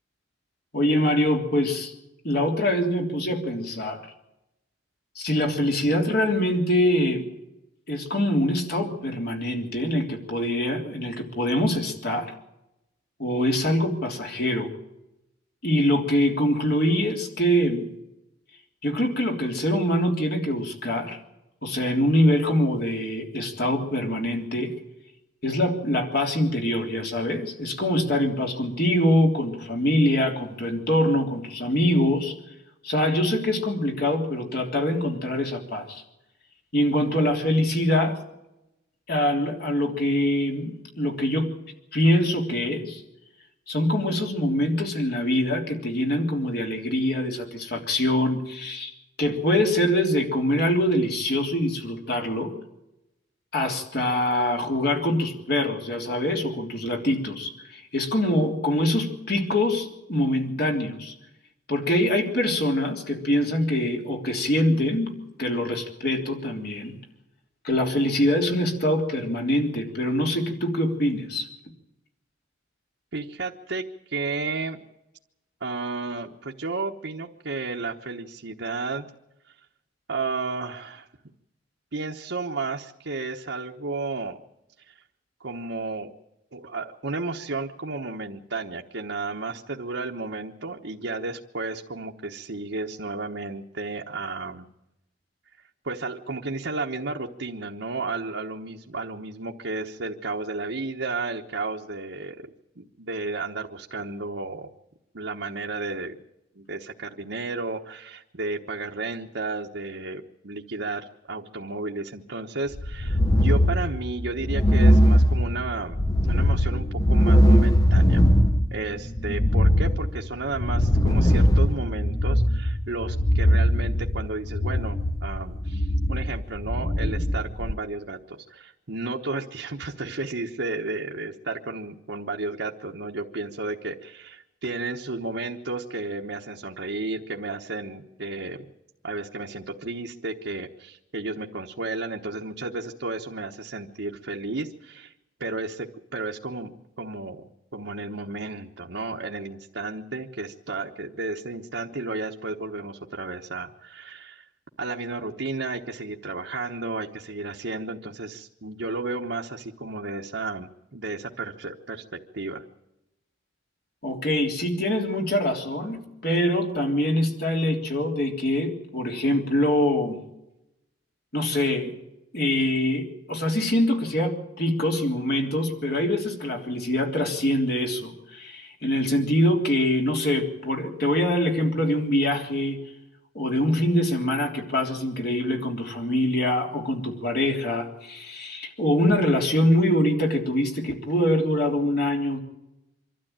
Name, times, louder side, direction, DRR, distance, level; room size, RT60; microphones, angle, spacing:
voice 1, 0.7-1.9 2.2-4.0 5.1-7.2 7.9-12.3 13.2-14.7 15.6-17.9 18.8-21.2 21.6-24.7 25.4-32.4 32.8-36.0 36.7-38.2 39.1-41.5 41.9-43.0 43.7-48.9 49.2-52.5 53.5-61.1 61.7-65.1 65.4-66.9 67.6-71.5 164.0-170.2 171.3-171.9 172.3-182.8 183.3-192.4, left 1 dB, 55° left, 2 dB, 3.4 m, -24 dB
voice 2, 73.1-74.8 75.6-79.1 79.5-79.6 80.1-81.1 81.9-84.4 84.8-85.0 85.4-86.1 86.5-94.7 95.8-102.4 102.8-104.7 105.1-106.2 106.6-118.2 118.7-138.6 139.0-145.1 145.4-154.4 154.8-162.0 162.3-162.6, right 3 dB, 75° right, 0 dB, 1.2 m, -33 dB
sound 1, 112.7-127.7, equal, 20° left, 0.7 m, -21 dB
25.0 x 12.5 x 8.9 m, 0.90 s
head